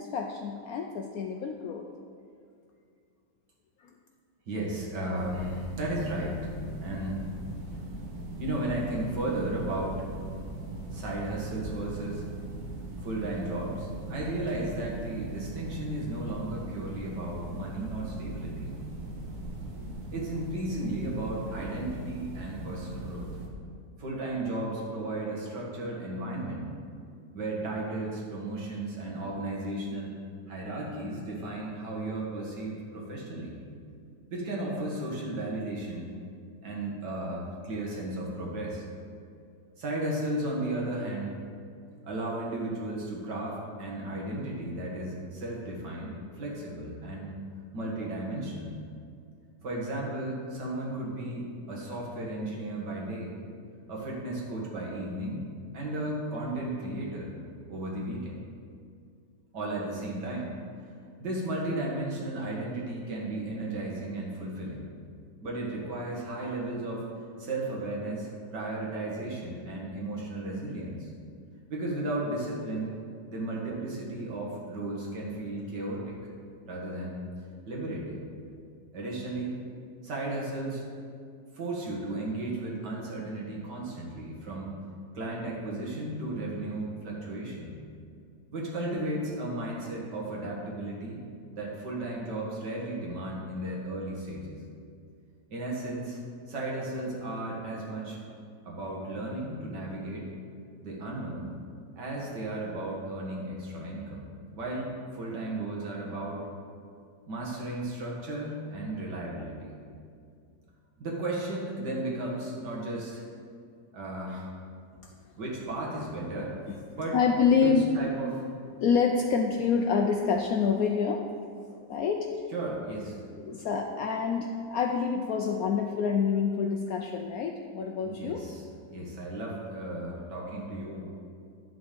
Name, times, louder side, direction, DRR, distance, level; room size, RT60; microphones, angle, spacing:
voice 1, 0.0-1.9 115.0-115.1 117.1-117.9 118.8-121.2 121.7-122.3 123.3-128.4, left 6 dB, 70° left, 2 dB, 0.9 m, -27 dB
voice 2, 4.5-6.5 6.8-7.2 8.4-10.1 10.9-12.2 13.0-18.7 19.7-23.3 24.0-26.7 27.3-30.2 30.5-33.5 34.3-36.1 36.6-38.8 39.8-41.4 42.0-47.4 47.7-48.8 49.6-53.4 53.9-55.4 55.7-57.3 57.7-58.4 59.5-60.5 61.2-64.9 65.4-67.0 67.4-71.1 71.7-73.0 73.3-76.1 76.7-77.3 77.7-78.2 78.9-79.6 80.0-80.8 81.5-84.8 85.1-87.8 88.5-91.2 91.5-94.6 95.5-96.2 96.5-98.2 98.7-100.3 100.8-101.5 102.0-104.3 104.6-106.4 107.3-109.7 111.0-113.2 113.9-114.5 115.4-116.6 116.9-117.2 117.6-118.4 122.5-123.2 128.0-131.0, right 1 dB, 85° right, -3 dB, 2.3 m, -34 dB
sound 1, 5.1-23.5, right 2 dB, 65° right, 1.5 m, -39 dB
10.5 x 4.1 x 6.7 m, 2.3 s
omnidirectional pair, 1.8 m